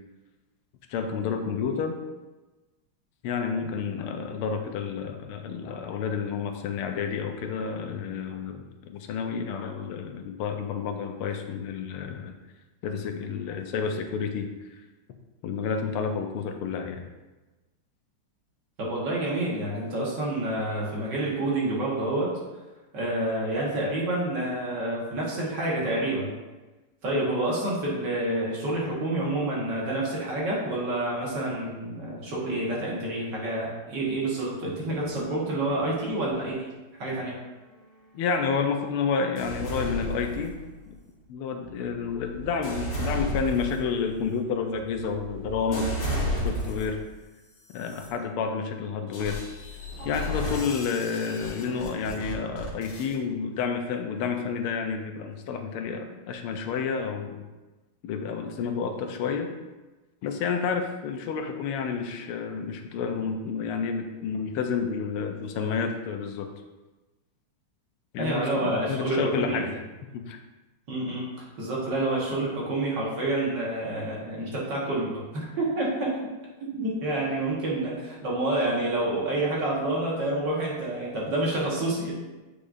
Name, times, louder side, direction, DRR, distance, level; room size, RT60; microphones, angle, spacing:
voice 1, 0.9-2.0 3.2-12.4 12.8-14.7 15.4-17.0 38.1-40.5 40.9-41.0 41.3-45.9 46.4-47.0 47.7-49.4 50.0-57.5 58.0-59.5 60.2-66.5 68.1-69.7 70.1-70.4, left 6 dB, 85° left, 5 dB, 1.6 m, -30 dB
voice 2, 18.8-22.3 22.9-26.3 27.0-36.7 37.0-37.4 68.2-69.7 70.9-76.3 76.6-82.1, right 2 dB, 55° right, -5 dB, 2.0 m, -28 dB
sound 1, 39.4-40.9 41.6-47.1 47.7-48.1 49.1-53.1, left 1 dB, 60° left, 1.9 m, -33 dB
8.4 x 4.9 x 2.7 m, 1.2 s
omnidirectional pair, 2.3 m